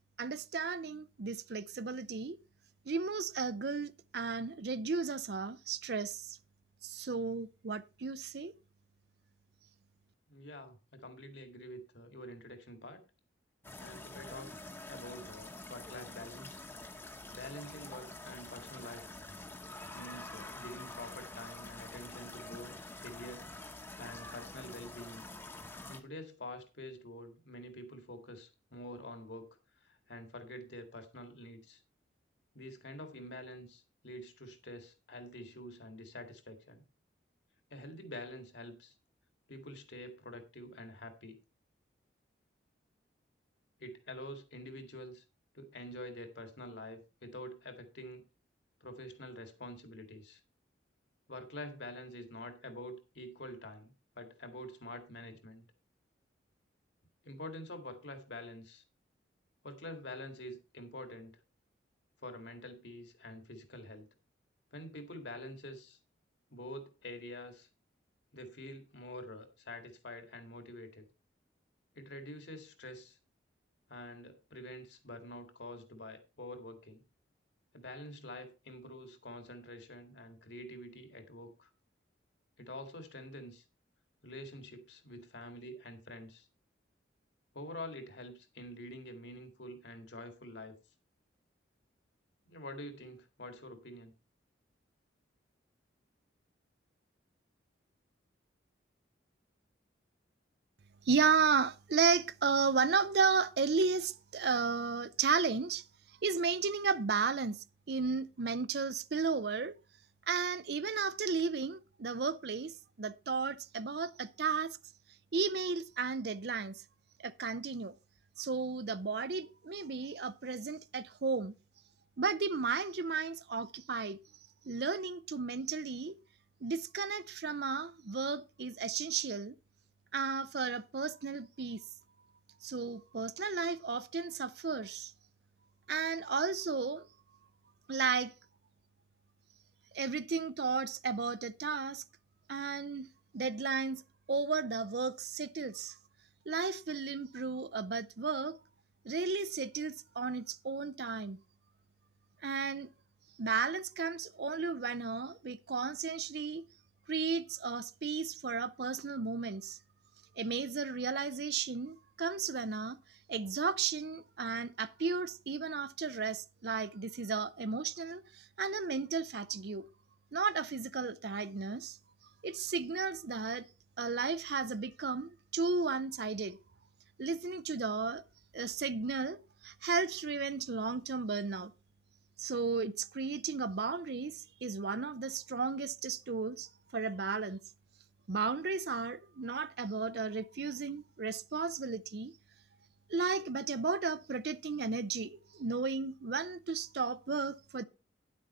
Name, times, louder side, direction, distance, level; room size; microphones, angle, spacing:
voice 1, 0.2-2.4 2.9-6.4 6.8-8.5 101.0-105.8 106.2-109.8 110.3-114.8 115.3-116.7 117.2-117.9 118.4-121.5 122.2-124.2 124.7-126.2 126.6-129.5 130.1-131.8 132.6-135.1 135.9-137.1 137.9-138.3 139.9-142.0 142.5-143.1 143.3-144.0 144.3-146.0 146.5-148.6 149.0-151.4 152.4-152.9 153.4-156.6 157.1-159.8 160.4-163.0 163.3-169.8 170.3-172.0 172.4-173.7 174.0-176.6 177.2-178.2 178.5-181.7 182.4-187.6 188.3-192.3 193.1-197.8, right 5 dB, 55° right, 0.5 m, -34 dB
voice 2, 10.3-13.0 13.8-16.6 17.3-19.1 19.9-22.7 23.0-23.5 24.0-25.3 25.9-29.5 29.8-31.8 32.5-36.8 37.7-38.9 39.5-41.4 43.8-45.2 45.5-48.2 48.8-50.4 51.3-55.6 57.2-58.8 59.6-61.4 62.2-64.1 64.7-66.0 66.5-67.7 68.3-71.1 71.9-73.2 73.9-77.0 77.7-81.7 82.6-83.6 84.2-86.5 87.5-90.8 92.5-94.1, left 1 dB, 65° left, 2.0 m, -47 dB
sound 1, 13.6-26.0, left 2 dB, 10° left, 0.9 m, -47 dB
10.5 x 7.7 x 4.2 m
head